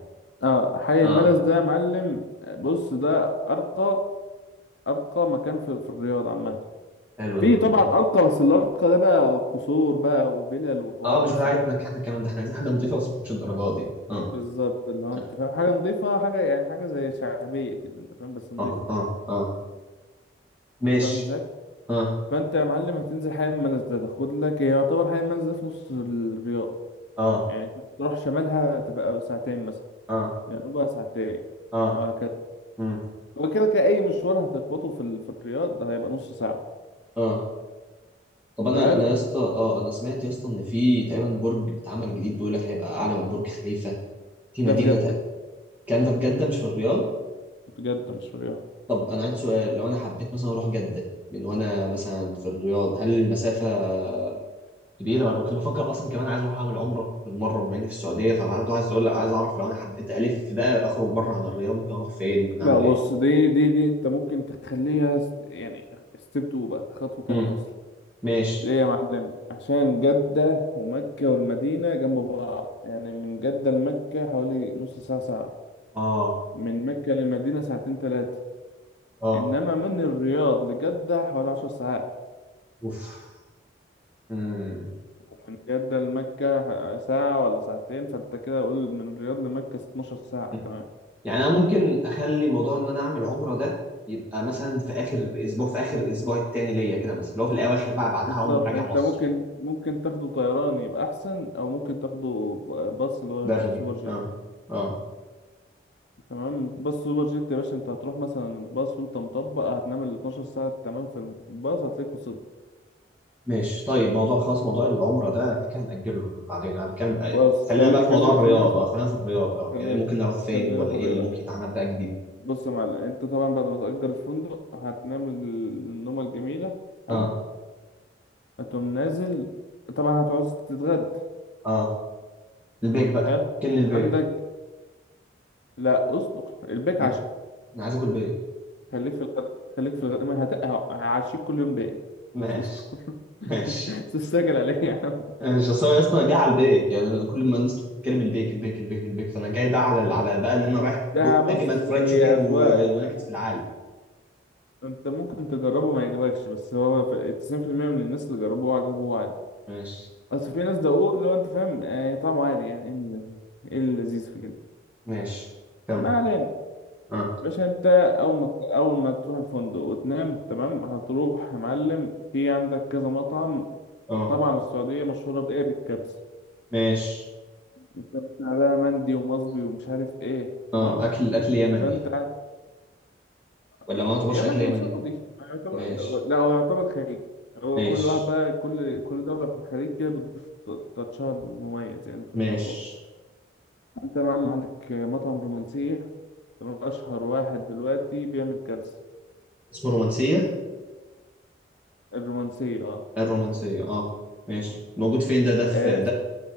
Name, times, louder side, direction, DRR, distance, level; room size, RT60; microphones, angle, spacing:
voice 1, 0.4-4.0 4.9-6.6 7.4-11.3 14.3-18.7 21.0-21.4 22.3-26.7 27.5-27.7 28.0-29.7 30.5-31.4 31.9-32.3 33.4-36.6 38.7-39.1 44.6-45.0 47.8-48.6 62.6-65.2 65.5-65.8 66.3-67.6 68.6-75.5 76.6-78.3 79.3-82.0 85.5-90.1 90.3-90.8 98.3-103.5 103.8-104.1 106.3-112.4 117.3-118.8 119.7-120.0 120.5-121.3 122.4-126.7 127.1-127.3 128.6-129.5 130.0-131.2 133.3-133.4 133.9-134.3 135.8-137.2 138.9-139.5 139.8-142.0 143.4-143.5 143.9-145.1 145.9-146.0 150.8-151.6 151.9-152.9 154.8-159.3 160.3-163.4 163.7-164.5 166.0-166.5 167.4-173.6 174.3-176.0 177.9-180.5 180.7-181.0 181.8-182.2 184.3-185.1 185.4-187.2 187.6-190.3 190.7-192.8 194.0-196.0 196.6-198.8 202.1-203.0 205.7-206.1, left 2 dB, 75° left, 6 dB, 0.8 m, -25 dB
voice 2, 7.2-7.5 11.0-14.3 18.9-19.5 20.8-21.2 21.9-22.1 27.2-27.4 30.1-30.3 31.7-31.9 32.8-33.0 37.2-37.4 38.6-43.9 44.5-45.1 45.9-47.0 48.9-51.0 51.3-54.4 55.0-62.9 67.3-67.5 68.2-68.6 75.9-76.4 79.2-79.5 82.8-83.3 84.3-84.9 91.2-93.7 94.1-99.0 103.4-104.3 104.7-104.9 113.5-117.4 117.7-122.1 127.1-127.3 131.6-131.9 132.8-133.3 133.6-134.1 137.0-137.1 137.7-138.3 142.3-142.8 143.5-143.9 145.4-151.0 151.2-153.6 159.7-160.1 165.1-165.5 165.9-166.1 167.1-167.3 174.1-174.3 176.7-177.2 180.7-182.0 183.9-184.9 185.7-186.1 187.7-188.2 192.3-193.0 199.7-200.5 203.2-204.1 204.5-206.1, left 1 dB, 10° right, -5 dB, 2.2 m, -25 dB
11.5 x 6.7 x 4.0 m, 1.2 s
head